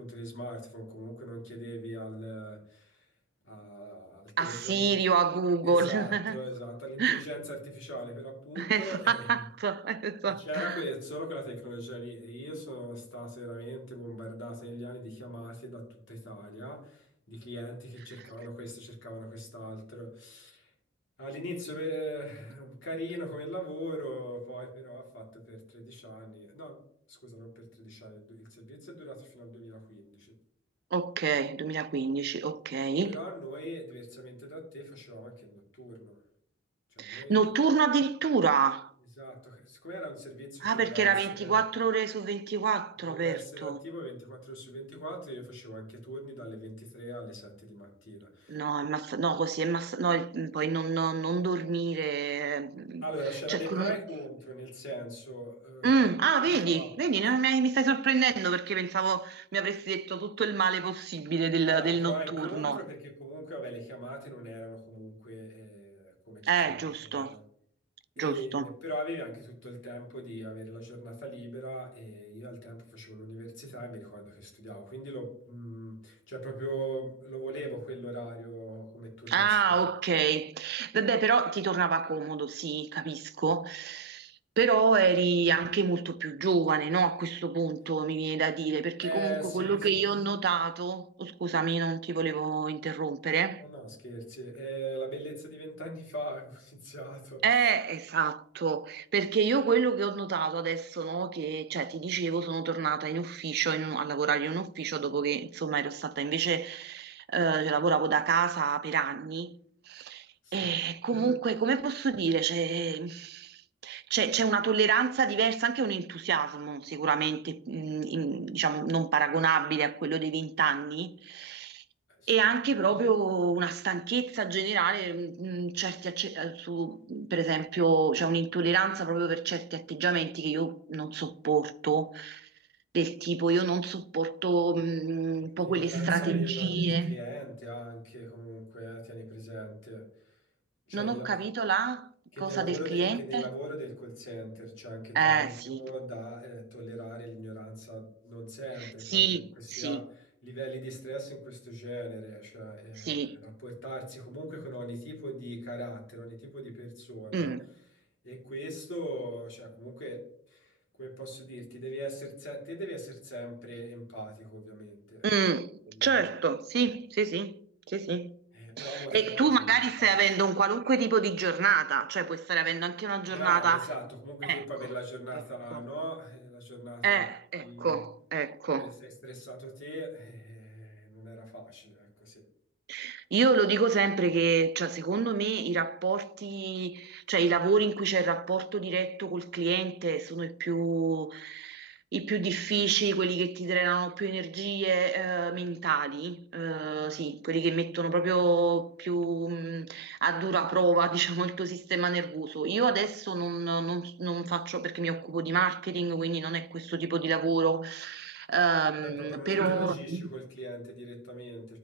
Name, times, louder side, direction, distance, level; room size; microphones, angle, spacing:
voice 1, 0.0-3.0 3.4-4.9 5.6-9.3 10.4-20.7 21.2-26.8 27.1-30.3 33.0-36.2 37.0-37.4 39.2-41.6 43.1-48.6 53.0-55.9 56.4-56.9 61.7-66.8 67.1-67.4 68.2-79.8 89.0-90.0 93.6-97.4 110.4-110.7 122.2-122.4 135.5-140.0 140.9-141.4 142.3-157.5 158.2-160.2 160.5-160.7 161.0-165.3 165.9-166.2 168.5-169.7 170.0-170.3 173.3-177.2 177.6-178.0 178.8-182.4 209.0-211.8, right 1 dB, 80° left, 2.3 m, -40 dB
voice 2, 4.4-6.4 7.0-7.2 8.6-10.8 30.9-33.2 37.0-38.9 40.6-43.8 48.5-53.0 53.5-54.0 55.8-62.8 66.5-67.4 68.2-68.7 79.3-84.3 84.6-93.6 97.4-109.5 109.9-110.3 110.5-113.6 113.8-121.8 122.3-132.5 132.9-137.2 140.9-142.1 142.4-143.4 145.1-145.8 149.1-150.0 153.0-153.3 157.3-157.7 165.2-165.7 166.0-167.6 167.9-168.3 168.8-173.9 174.4-174.6 175.3-175.4 175.7-175.8 177.0-178.9 182.9-210.2, right 5 dB, 50° right, 0.4 m, -28 dB
12.5 x 4.6 x 2.8 m
head